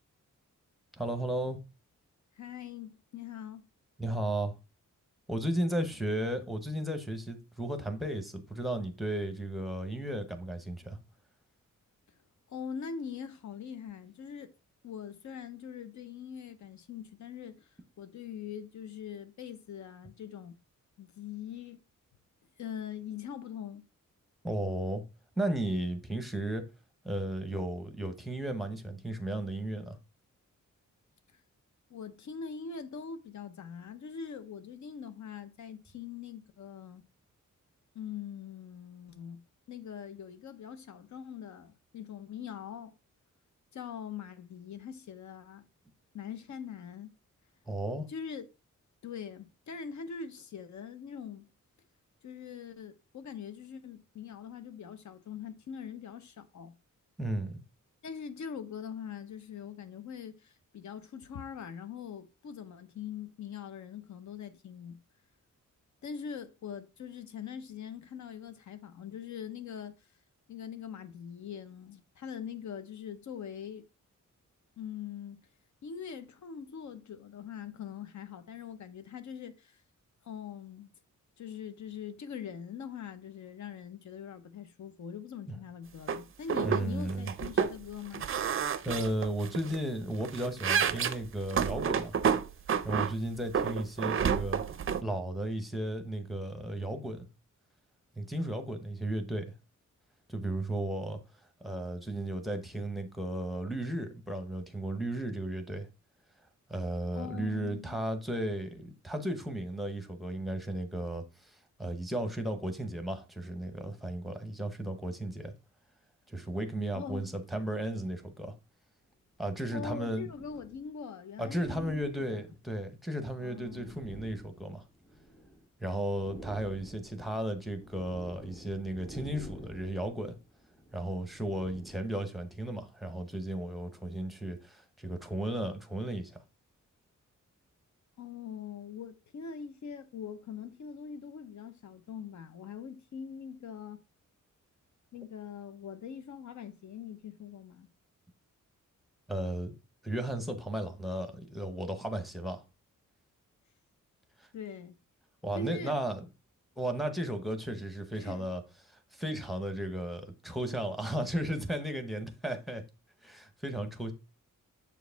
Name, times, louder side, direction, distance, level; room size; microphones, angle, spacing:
voice 1, 1.0-1.6 4.0-4.5 5.3-11.0 24.4-25.0 25.4-26.6 27.0-30.0 47.7-48.1 57.2-57.6 85.5-85.6 86.6-87.3 88.8-92.1 92.8-94.6 95.0-97.3 98.2-99.5 100.3-101.2 101.6-105.9 106.7-111.5 111.8-115.5 116.3-118.5 119.4-120.3 121.4-124.8 125.8-130.3 130.9-136.3 149.3-149.7 150.0-152.6 155.4-156.2 156.8-158.6 159.1-162.8 163.2-164.1, right 1 dB, ahead, 0.8 m, -34 dB
voice 2, 2.4-3.6 12.5-14.5 14.8-17.7 18.0-20.5 21.0-21.8 22.6-23.8 31.9-37.0 37.9-39.4 39.7-42.9 43.7-45.6 46.1-47.2 48.1-48.5 49.0-51.5 52.2-56.8 58.0-65.0 66.0-69.9 70.5-73.9 74.8-75.4 75.8-79.8 80.2-80.9 81.4-88.2 107.1-108.0 116.9-117.3 119.7-122.4 123.4-124.0 138.2-144.0 145.1-147.9 154.5-155.0 155.5-156.0 158.2-158.5, left 7 dB, 65° left, 0.8 m, -42 dB
sound 1, 86.1-86.2 86.5-86.8 87.1-87.8 88.1-89.8 90.1-93.1 93.5-95.0, right 7 dB, 45° right, 0.5 m, -29 dB
sound 2, 118.3-118.4 119.4-120.9 121.4-122.6 123.3-125.7 126.0-132.5, equal, 25° left, 2.5 m, -51 dB
7.2 x 4.7 x 3.4 m
wide cardioid pair, 170°, 31 cm